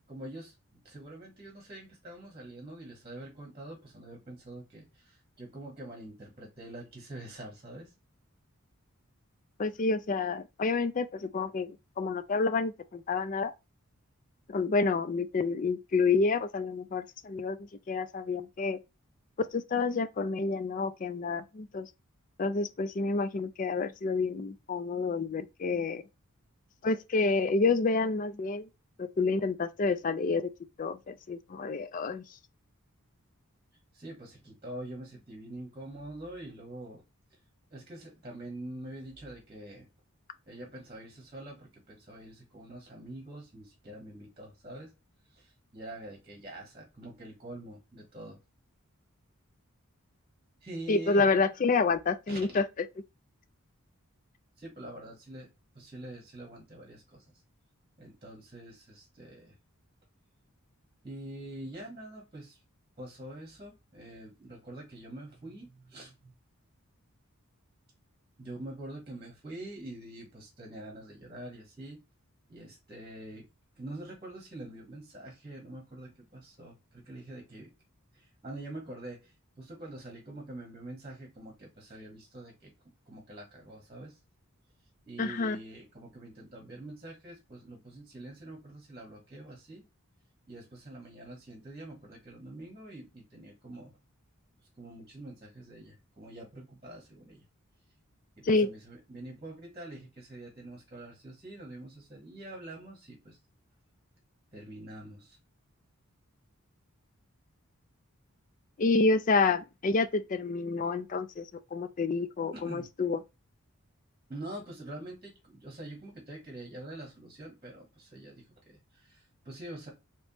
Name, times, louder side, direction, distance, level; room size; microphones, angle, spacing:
voice 1, 0.1-7.9 33.9-37.0 37.7-39.9 40.5-44.9 45.3-48.4 50.6-51.3 52.3-52.4 54.6-55.5 55.7-57.2 58.0-59.5 61.0-62.6 63.0-66.3 68.4-72.0 72.5-73.5 73.8-77.7 78.1-82.7 83.1-84.2 85.1-89.8 90.5-94.0 94.8-97.4 98.4-103.4 104.5-105.4 112.5-112.9 114.3-119.9, right 1 dB, 25° right, 1.3 m, -45 dB
voice 2, 9.6-13.5 14.5-18.8 19.5-21.9 22.4-26.0 26.8-28.7 29.0-30.5 30.8-32.2 50.9-52.6 85.2-85.6 98.4-98.7 108.8-113.2, left 4 dB, 35° left, 0.4 m, -29 dB
3.4 x 3.0 x 2.7 m
head